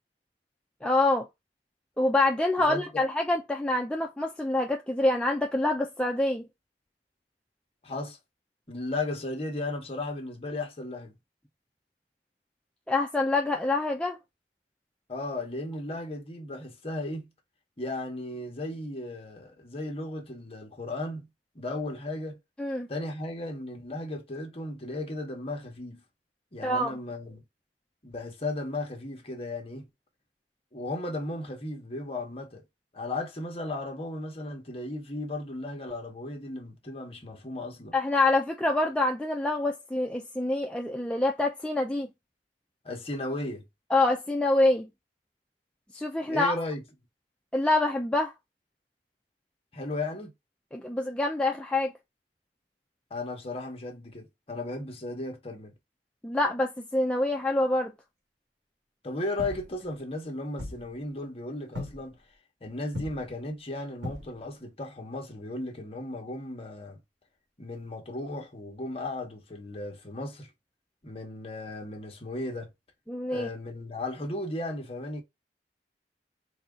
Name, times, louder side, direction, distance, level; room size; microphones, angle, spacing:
voice 1, 0.8-1.3 2.0-6.5 12.9-14.2 22.6-22.9 26.6-27.0 37.9-42.1 43.9-44.9 45.9-46.5 47.5-48.3 50.7-51.9 56.2-57.9 73.1-73.5, left 2 dB, 5° left, 0.4 m, -26 dB
voice 2, 2.7-3.0 7.8-8.2 8.7-11.1 15.1-17.3 17.8-21.3 21.5-22.4 22.9-26.0 26.5-27.4 28.0-29.9 30.7-32.6 32.9-37.9 42.8-43.6 46.2-46.8 49.7-50.3 53.1-55.7 59.0-62.2 62.6-67.0 67.6-70.5 71.0-72.7 73.3-75.2, left 2 dB, 35° left, 1.1 m, -35 dB
Heavy Wall Pounding, 59.4-60.1 60.6-61.3 61.7-62.2 62.9-63.5 64.0-64.6 65.8-65.9 68.0-68.1, left 1 dB, 80° right, 1.5 m, -40 dB
4.1 x 2.3 x 3.5 m
head